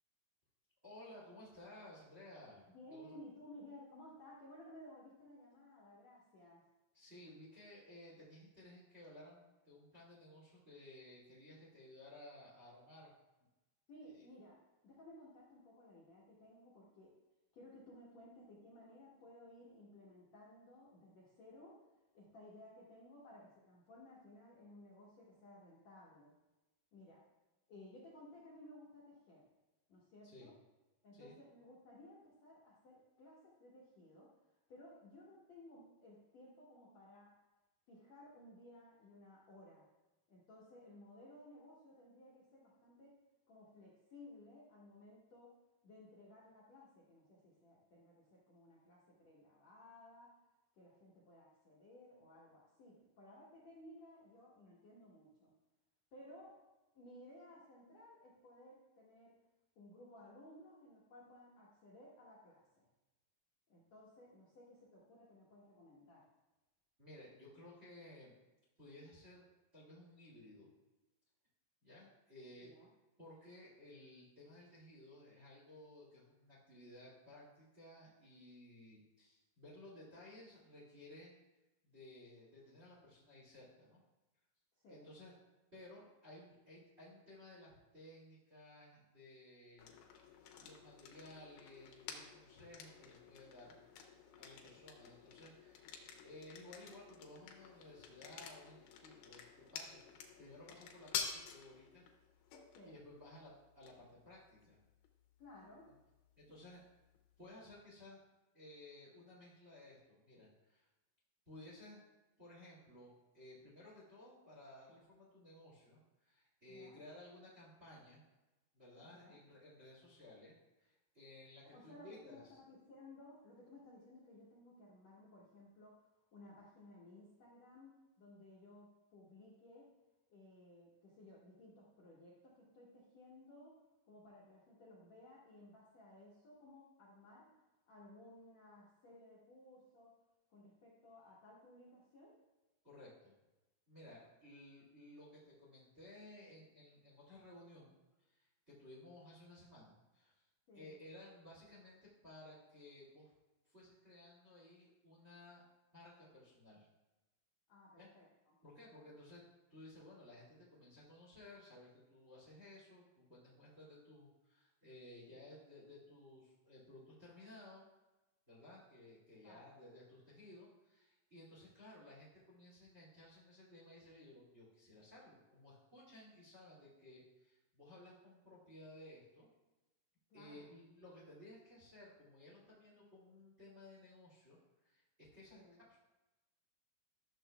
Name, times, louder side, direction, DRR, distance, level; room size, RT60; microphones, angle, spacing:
voice 1, 0.8-3.1 6.9-13.1 14.1-14.2 30.2-30.5 31.1-31.3 67.0-68.3 68.8-69.4 69.7-70.7 71.8-72.7 73.2-81.3 81.8-84.0 84.9-85.3 85.7-89.9 90.5-93.8 94.4-95.9 96.2-100.0 100.4-102.0 102.8-104.8 106.4-106.8 107.4-108.2 108.5-110.9 111.4-112.0 112.4-118.2 118.7-122.6 142.8-143.3 143.9-148.0 148.2-150.4 150.7-153.3 153.6-155.6 155.9-156.9 157.9-158.1 158.6-159.4 159.7-167.8 168.5-179.5 180.3-185.6 185.9-186.0, left 1 dB, 25° right, -6 dB, 1.7 m, -57 dB
voice 2, 2.7-6.6 13.9-17.1 17.5-21.8 22.1-26.4 26.9-27.2 27.7-29.5 29.9-30.5 31.0-34.3 34.7-37.3 37.9-39.9 40.3-43.2 43.5-45.5 45.8-50.3 50.8-55.5 56.1-56.6 56.9-59.4 59.8-62.9 63.7-66.3 72.6-72.9 84.8-85.1 102.7-103.0 105.4-105.9 116.7-117.0 119.1-119.4 121.7-126.0 126.3-129.9 130.3-133.8 134.1-137.5 137.9-140.1 140.5-142.3 150.7-151.0 157.7-158.6 165.3-165.4 169.4-169.7 180.3-180.7 185.5-185.8, left 1 dB, 65° left, -6 dB, 1.7 m, -58 dB
sound 1, 89.8-107.5, left 7 dB, 85° left, 2.8 m, -51 dB
12.0 x 6.6 x 2.3 m, 1.1 s
omnidirectional pair, 4.5 m